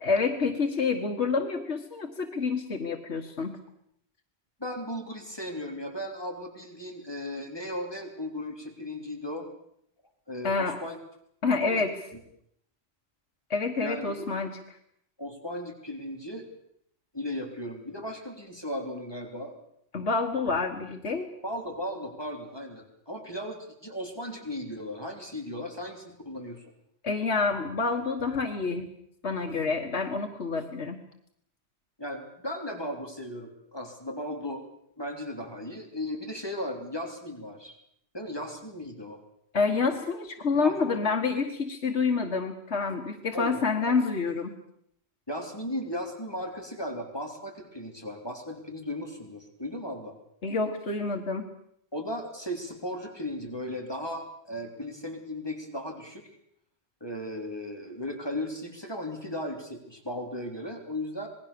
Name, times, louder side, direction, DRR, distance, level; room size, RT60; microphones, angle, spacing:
voice 1, 0.0-3.6 10.4-10.8 11.4-11.9 13.5-14.5 19.9-21.3 27.0-28.9 29.2-31.0 39.5-44.5 50.4-51.4, left 4 dB, 90° left, 4 dB, 2.0 m, -28 dB
voice 2, 4.6-9.5 10.3-11.0 11.6-11.8 12.1-12.2 13.8-14.3 15.2-16.5 17.1-19.5 21.4-26.6 32.0-34.6 35.0-37.8 38.1-39.2 40.5-41.0 43.3-43.7 45.3-50.2 51.9-56.3 57.0-61.3, left 1 dB, 20° left, 2 dB, 3.3 m, -36 dB
27.0 x 20.0 x 6.9 m, 0.71 s
omnidirectional pair, 1.1 m